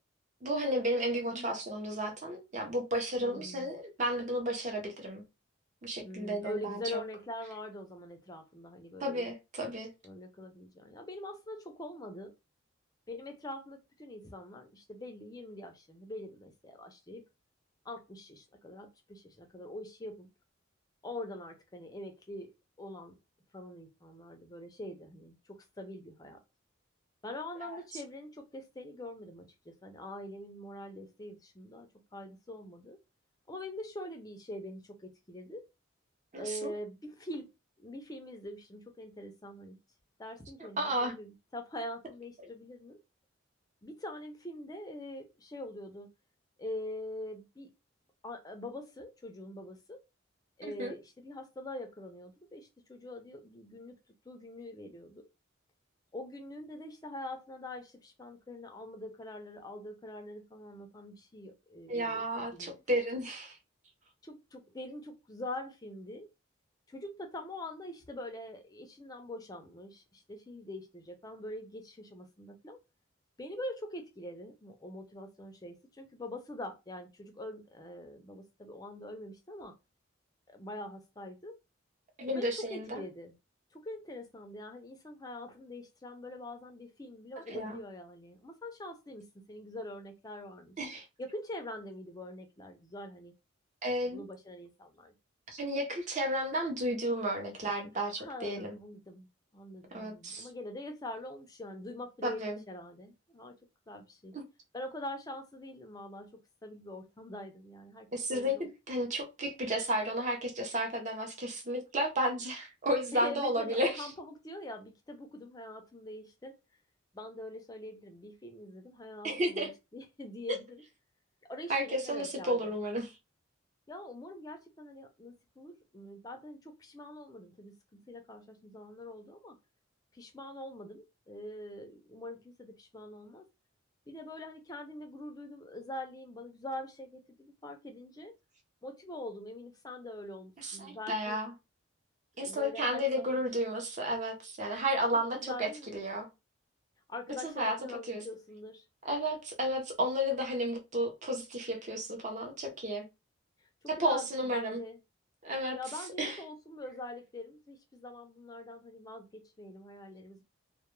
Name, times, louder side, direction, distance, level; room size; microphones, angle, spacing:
voice 1, 0.4-5.2 5.8-6.8 9.0-9.9 27.6-27.8 36.3-36.7 40.8-41.1 50.6-50.9 61.9-63.6 82.2-83.0 87.5-87.8 90.8-91.1 93.8-94.2 95.5-98.8 99.9-100.5 102.2-102.6 104.3-104.4 108.1-113.9 119.2-119.7 121.7-123.1 140.6-141.5 142.4-146.3 147.4-147.8 148.1-148.2 149.0-153.1 153.9-154.8 155.4-155.8 156.2-156.4, equal, 35° right, 0.6 m, -32 dB
voice 2, 1.2-1.5 3.2-3.7 6.0-9.3 10.0-12.3 13.1-17.2 17.8-20.3 21.0-22.5 22.8-23.2 23.5-26.4 27.2-33.0 33.5-35.7 36.4-37.5 37.8-39.8 40.2-43.0 43.8-46.1 46.6-47.7 48.2-50.0 50.6-54.0 54.3-55.3 56.1-63.0 64.2-66.3 66.9-72.8 73.4-79.7 80.5-81.6 82.3-83.4 83.7-90.7 91.2-93.3 94.1-95.1 98.2-99.3 99.5-103.6 103.9-104.3 104.7-108.6 113.1-116.5 117.1-120.8 121.5-122.7 123.9-129.6 130.1-133.5 134.1-138.4 138.8-141.4 142.4-143.7 145.4-145.9 147.1-148.9 153.6-153.7 154.0-155.0 155.7-160.4, left 1 dB, 20° left, 0.4 m, -44 dB
2.2 x 2.1 x 3.0 m
head